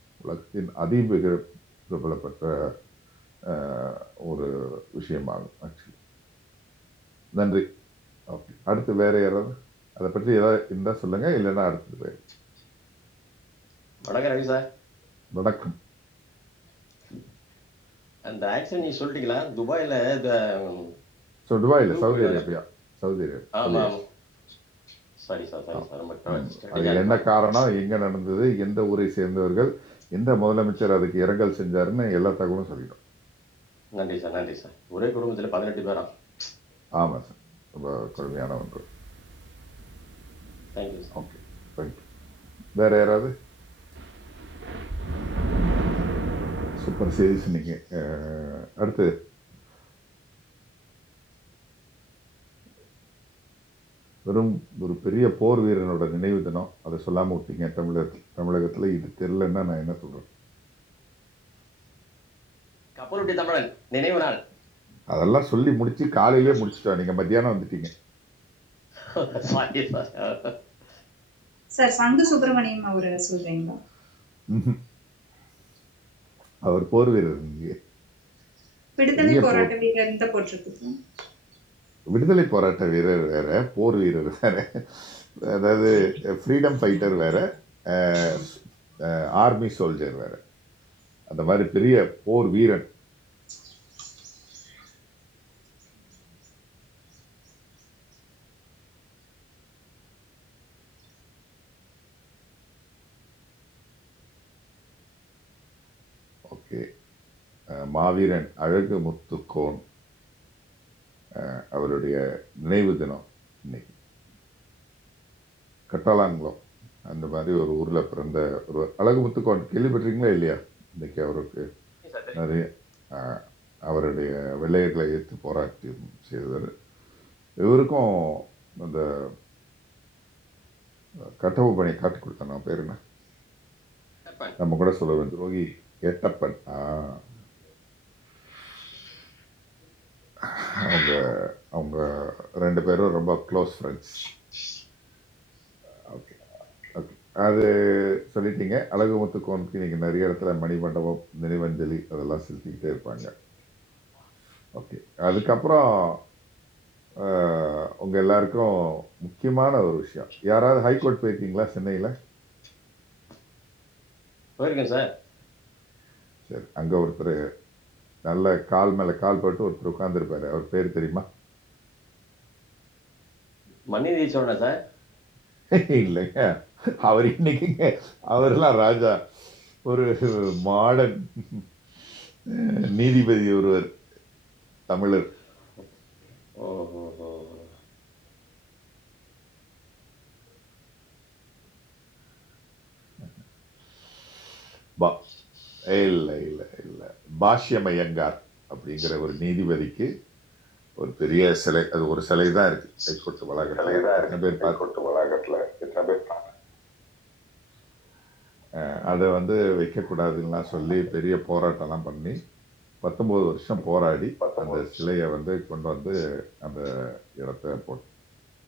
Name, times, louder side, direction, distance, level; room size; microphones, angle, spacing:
voice 1, 0.2-1.4 1.9-2.7 3.4-5.7 7.3-7.6 8.3-8.4 8.7-9.6 10.0-12.1 15.3-15.7 21.5-22.6 23.0-23.4 23.6-23.9 25.7-25.8 26.3-32.9 36.9-37.2 37.7-38.8 41.1-41.2 41.8-41.9 42.7-43.3 46.8-49.2 54.3-60.2 65.1-67.9 74.5-74.8 76.6-77.7 79.2-79.7 82.1-87.5 87.9-88.6 89.0-90.3 91.3-92.8 106.7-106.9 107.7-109.8 111.3-113.2 113.6-113.8 115.9-116.5 117.0-120.6 121.0-121.7 122.3-122.7 123.1-123.4 123.8-126.7 127.6-128.4 128.8-129.3 131.1-133.0 134.6-135.7 136.0-137.2 138.5-138.9 140.4-144.3 145.8-146.2 146.9-147.0 147.3-153.3 154.7-156.2 157.2-162.2 166.5-167.5 168.2-171.2 175.7-181.6 181.9-183.9 184.9-185.3 193.2-193.3 194.0-194.7 195.0-195.1 195.8-198.4 198.7-200.2 201.0-202.8 203.1-203.2 203.4-204.0 204.3-204.8 208.7-212.4 213.0-214.3 214.6-218.0, right 2 dB, 25° right, 0.6 m, -24 dB
voice 2, 14.0-14.6 17.1-17.2 18.2-20.9 21.9-22.4 23.5-24.0 24.9-27.3 27.5-27.6 33.9-34.6 34.9-36.1 36.4-36.5 40.8-41.1 63.0-64.4 68.9-70.5 122.1-122.4 134.4-134.5 135.6-135.7 138.5-139.2 140.7-141.3 142.9-143.0 144.1-144.8 155.2-155.6 164.6-165.1 173.9-174.8 180.5-180.6 182.8-183.2 184.9-185.0 186.5-187.7 195.6-196.1 199.0-199.1 203.0-203.3 203.5-206.4 210.7-210.8 213.8-213.9 214.4-215.0 216.1-216.3, left 1 dB, 15° left, 2.0 m, -28 dB
sound 1, 38.2-42.8 43.1-43.3 43.7-47.5, right 2 dB, 65° right, 0.9 m, -30 dB
voice 3, 71.7-73.8 79.0-81.3 88.1-88.4 94.0-94.1, right 1 dB, 80° right, 2.4 m, -22 dB
7.3 x 5.7 x 3.3 m
head